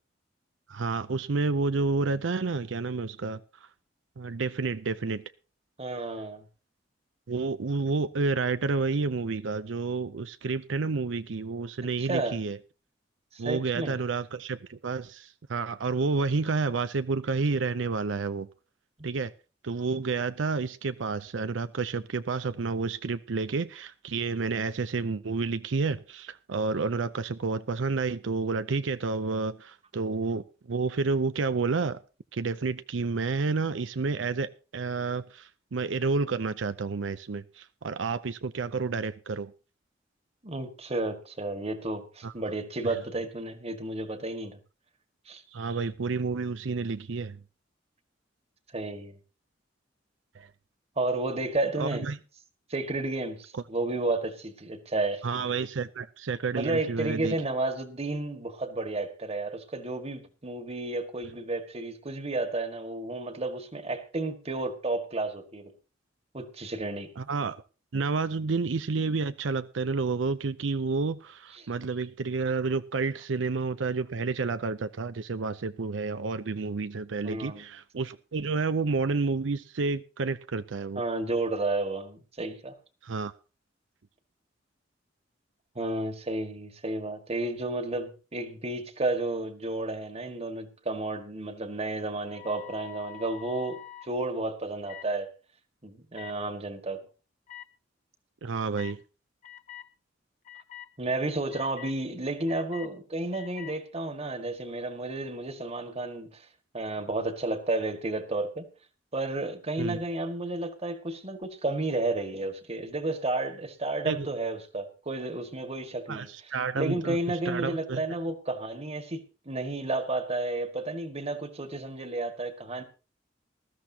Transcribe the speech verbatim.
हाँ, उसमें वो जो वो रहता है ना, क्या नाम है उसका, डेफिनेट डेफिनेट। हाँ। वो वो राइटर वही है मूवी का, जो स्क्रिप्ट है ना मूवी की, वो उसने ही अच्छा। लिखी है। वो सच गया था में। अनुराग कश्यप के पास। हाँ, और वो वहीं का है, वासेपुर का ही रहने वाला है वो। ठीक है। तो वो गया था इसके पास, अनुराग कश्यप के पास, अपना वो स्क्रिप्ट लेके कि ये मैंने ऐसे ऐसे मूवी लिखी है। और अनुराग कश्यप को बहुत पसंद आई, तो वो बोला ठीक है, तो अब तो वो वो फिर वो क्या बोला कि डेफिनेट कि मैं है ना इसमें एज ए मैं रोल करना चाहता हूँ मैं इसमें, और आप इसको क्या करो, डायरेक्ट करो। अच्छा अच्छा, ये तो हाँ। बड़ी अच्छी बात बताई तूने, ये तो मुझे पता ही नहीं था। हाँ भाई, पूरी मूवी उसी ने लिखी है। सही है। और वो देखा है तूने, और भाई सेक्रेड गेम्स? को- वो भी बहुत अच्छी चीज, अच्छा है। हाँ भाई, सेक्रेड सेक्रेड मतलब गेम्स भी एक मैंने तरीके से देखी। नवाजुद्दीन बहुत बढ़िया एक्टर है यार, उसका जो भी मूवी या कोई भी वेब सीरीज कुछ भी आता है ना, वो वो मतलब उसमें एक्टिंग प्योर टॉप क्लास होती है, उच्च श्रेणी की। हाँ, नवाजुद्दीन इसलिए भी अच्छा लगता है ना लोगों को, क्योंकि वो मतलब एक तरीके का जो कल्ट सिनेमा होता है जो पहले चला करता था, जैसे वासेपुर है और भी मूवीज हैं पहले की, हाँ उसको जो है वो मॉडर्न मूवीज से कनेक्ट करता है वो। हाँ, जोड़ रहा है वो। सही कहा। हाँ। हाँ सही सही बात है, ये जो मतलब एक बीच का जो जोड़ है ना इन दोनों का, मॉड मतलब नए जमाने का और पुराने जमाने का, वो जोड़ बहुत पसंद आता है अ, आम जनता को। हाँ भाई। मैं भी सोच रहा हूँ अभी, लेकिन अब कहीं ना कहीं देखता हूँ ना, जैसे मेरा मुझे मुझे सलमान खान अ, बहुत अच्छा लगता है व्यक्तिगत तौर पे। पर कहीं ना हम्म। कहीं अब मुझे लगता है कुछ ना कुछ कमी रह रही है उसके। देखो स्टार्ट स्टार्टअप तो देखो, है उसका, कोई उसमें कोई शक हाँ, नहीं। स्टारडम लेकिन कहीं तो ना कहीं मुझे स्टारडम तो लगता है ना, है। वो कहानी ऐसी नहीं ला पाता है, पता नहीं बिना कुछ सोचे समझे ले आता है कहानी।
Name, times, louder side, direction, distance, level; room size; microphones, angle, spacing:
voice 1, 0.7-3.4 4.2-5.2 7.3-12.6 13.4-18.5 19.0-19.3 19.6-32.0 32.3-39.5 42.2-42.3 42.8-43.0 45.5-47.4 50.3-50.5 51.8-52.2 55.2-57.3 67.2-67.6 67.9-81.0 83.0-83.3 98.4-99.0 109.8-110.0 114.1-114.3 116.1-117.2 117.5-118.0, right 4 dB, 90° right, 0.6 m, -30 dB
voice 2, 5.8-6.4 11.8-12.4 13.3-14.0 40.4-44.6 45.3-45.4 48.7-49.2 51.0-52.0 52.7-55.2 56.5-65.7 66.3-67.1 71.6-71.7 77.2-77.7 81.0-82.7 85.8-95.3 95.8-97.0 101.0-106.4 106.7-108.7 109.1-116.3 116.7-122.8, right 2 dB, 35° right, 1.8 m, -32 dB
sound 1, 92.3-94.1 94.9-95.1 96.1-96.3 97.5-97.6 98.8-99.0 99.4-99.9 100.4-100.9 101.5-101.9 102.5-102.9 103.3-103.7, left 12 dB, 40° left, 1.3 m, -45 dB
19.5 x 13.5 x 2.8 m
head